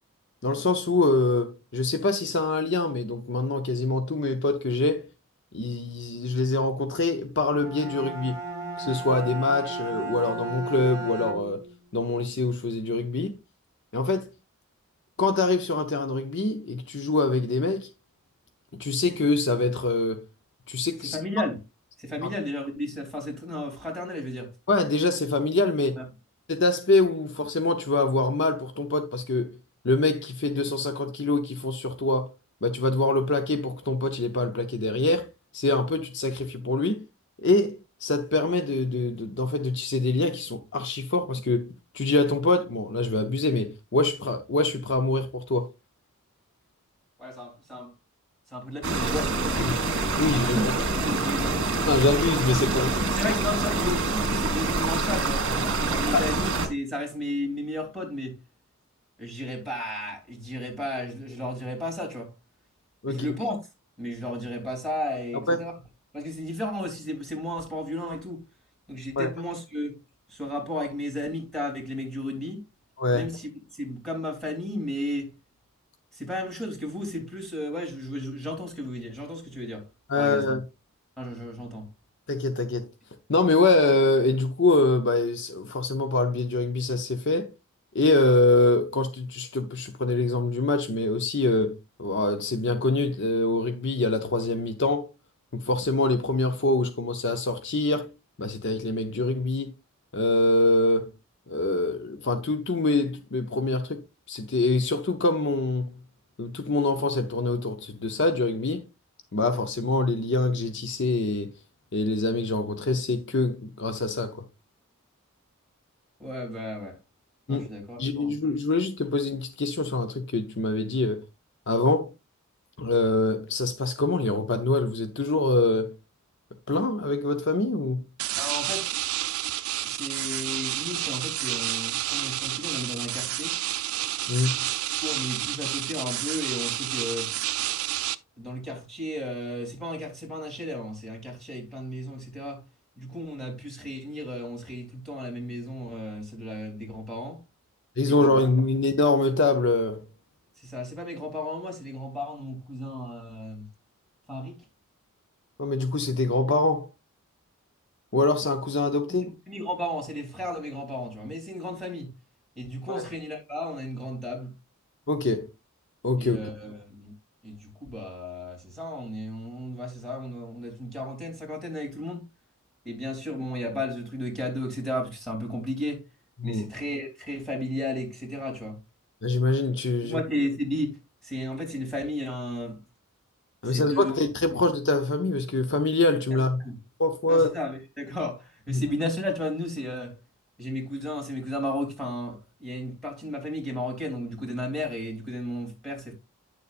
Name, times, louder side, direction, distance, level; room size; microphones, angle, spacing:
voice 1, 0.4-5.1 5.5-8.4 8.8-11.6 11.9-13.3 13.9-14.3 15.2-17.9 18.7-20.2 20.7-21.2 22.2-22.3 24.7-26.0 26.5-29.5 29.8-32.3 32.6-35.3 35.5-37.0 37.4-41.7 41.9-45.7 49.6-49.8 50.2-50.7 51.9-53.0 56.1-56.3 63.0-63.3 65.5-65.6 69.2-69.3 73.0-73.3 80.1-80.6 82.3-82.9 83.3-87.5 87.9-95.1 95.5-98.1 98.4-99.7 100.1-101.1 101.5-104.0 104.3-105.9 106.4-108.8 109.3-111.5 111.9-114.4 117.5-117.7 118.0-121.2 121.7-122.1 122.8-125.9 126.7-128.0 134.3-134.6 148.0-150.0 155.6-156.9 158.1-159.3 162.9-163.1 165.1-165.5 166.0-166.5 176.4-176.6 179.2-180.2 183.6-186.6 187.0-187.5 188.7-188.8, left 2 dB, 55° left, 0.8 m, -24 dB
Bowed string instrument, 7.5-11.8, right 3 dB, 15° right, 1.6 m, -34 dB
voice 2, 21.0-21.6 22.0-24.5 26.0-26.1 47.2-47.9 48.5-49.3 50.4-51.6 52.9-55.5 55.9-58.4 59.2-62.3 63.1-63.6 64.0-65.7 66.1-68.4 68.9-70.0 70.3-72.6 73.1-75.3 76.1-79.9 80.2-80.6 81.2-81.8 116.2-117.0 117.5-118.3 128.4-128.9 129.8-133.6 135.0-137.3 138.4-142.6 143.0-147.4 148.0-148.4 150.6-153.6 154.3-154.6 159.1-162.1 162.6-164.5 166.2-167.1 167.4-172.2 172.8-176.0 176.4-178.8 180.0-182.8 183.6-184.1 184.5-184.6 186.6-186.7 187.3-190.2 190.6-196.1, left 1 dB, ahead, 3.2 m, -33 dB
sound 1, 48.8-56.7, right 3 dB, 60° right, 1.8 m, -26 dB
sound 2, 128.2-138.2, right 14 dB, 80° right, 0.5 m, -30 dB
9.7 x 6.8 x 2.5 m
head